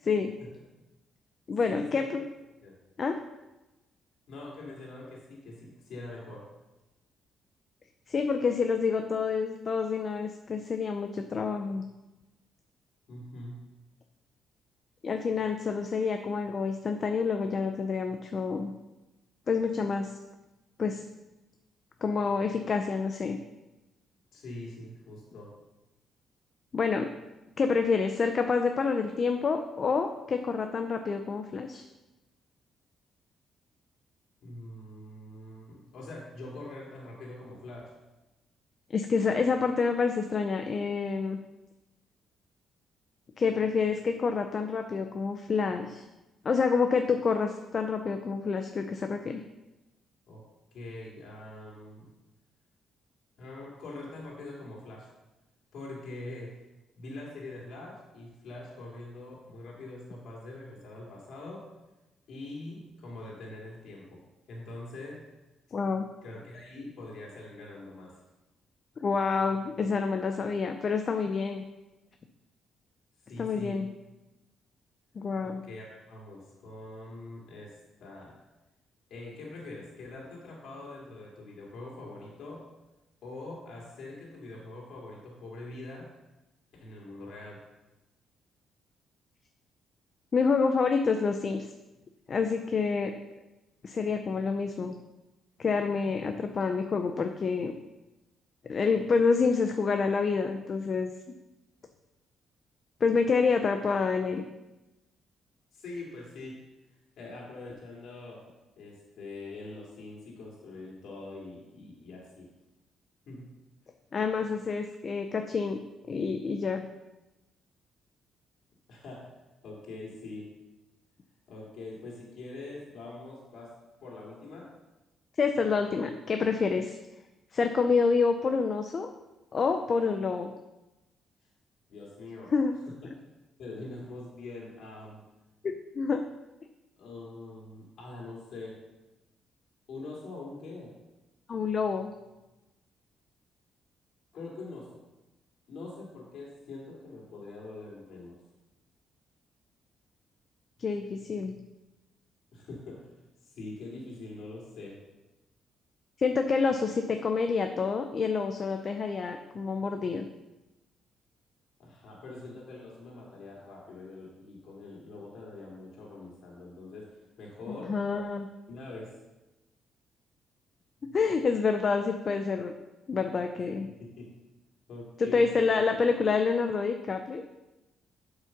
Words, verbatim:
Sí. Bueno, ¿qué? pro- ¿Ah? No, que mencionaba que sí, que sí, sí era mejor. Sí, porque si los digo todos, todos de una vez, pues sería mucho trabajo. Ujú. Y al final solo sería como algo instantáneo y luego ya no tendría mucho, pues mucha más, pues como eficacia, no sé. Sí, sí, justo. Bueno, ¿qué prefieres? ¿Ser capaz de parar el tiempo o que corra tan rápido como Flash? Mm, o sea, yo correr tan rápido como Flash. Es que esa, esa parte me parece extraña. Em, ¿qué prefieres que corra tan rápido como Flash? O sea, como que tú corras tan rápido como Flash, creo que se refiere. Ok, am, ah, correr tan rápido como Flash. Porque vi la serie de Flash y Flash corriendo muy rápido es capaz de regresar al pasado y como detener el tiempo. Entonces, Wow. creo que ahí podría salir ganando más. Wow, esa no me la sabía, pero está muy bien, está Sí, muy sí. bien. Ok, Wow. a ver, vamos con esta. Eh, ¿qué prefieres? ¿Quedarte atrapado dentro de tu videojuego favorito o hacer que tu videojuego favorito cobre vida en el mundo real? Mi juego favorito es los Sims, así que sería como lo mismo, quedarme atrapada en mi juego, porque el, pues los Sims es jugar a la vida, entonces pues me quedaría atrapada en él. Sí, pues sí. Eh, aprovechando este en los Sims y construir todo y, y, y así. Además haces eh, cachín y, y ya. Ok, sí. Ok, pues si quieres, vamos, vas por la última. Sí, esta es la última. ¿Qué prefieres? ¿Ser comido vivo por un oso o por un lobo? Dios mío, terminamos bien. Am, um, ala, no sé. ¿Un oso o un qué? A un lobo. Creo que un oso. No sé por qué siento que me podría doler menos. Qué difícil. Sí, qué difícil, no lo sé. Siento que el oso sí te comería todo y el lobo solo te dejaría como mordido. Ajá, pero siento que el oso me mataría rápido y, el, y con el lobo tardaría mucho agonizando. Entonces, mejor Ajá. una vez. Es verdad, sí puede ser verdad que... Sí. ¿Tú te viste Ok. la, la película de Leonardo DiCaprio?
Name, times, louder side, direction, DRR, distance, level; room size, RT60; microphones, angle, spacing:
voice 1, 0.0-0.3 1.5-2.2 3.0-3.2 8.1-11.8 15.0-18.7 19.5-20.1 20.8-21.0 22.0-23.4 26.7-27.1 27.6-31.8 38.9-41.4 43.4-46.0 46.4-49.4 65.7-66.1 69.0-71.6 73.4-73.9 75.2-75.6 90.3-91.7 92.3-93.1 93.8-95.0 95.6-97.7 98.7-101.1 103.0-104.4 114.1-115.8 116.1-116.8 125.4-127.0 127.5-129.1 129.5-130.5 132.5-132.7 135.6-136.2 141.5-142.1 150.8-151.6 156.2-160.3 167.9-168.5 171.1-172.7 173.1-173.9 175.2-177.4, left 5 dB, 45° left, 6 dB, 0.6 m, -28 dB
voice 2, 1.6-2.1 2.6-2.8 4.3-6.4 13.1-13.6 24.3-25.5 34.4-37.8 50.3-50.4 50.7-52.1 53.4-55.1 55.7-56.5 57.0-61.7 62.3-64.2 64.5-65.2 66.2-68.1 73.2-73.8 75.4-78.3 79.1-82.6 83.2-86.1 86.8-87.6 105.7-106.5 107.2-108.4 108.8-112.5 113.3-113.5 118.9-119.3 119.6-120.5 121.5-123.7 124.0-124.7 131.9-132.5 133.0-133.1 133.6-135.2 137.0-138.8 139.9-140.9 144.3-144.9 145.7-148.4 152.5-153.1 153.4-155.0 161.8-168.0 168.7-169.1 174.0-174.3 174.9-175.6 175.9-176.0, left 2 dB, 70° left, -4 dB, 2.6 m, -43 dB
7.7 x 5.6 x 5.9 m, 1.0 s
cardioid pair, 90°, 0 cm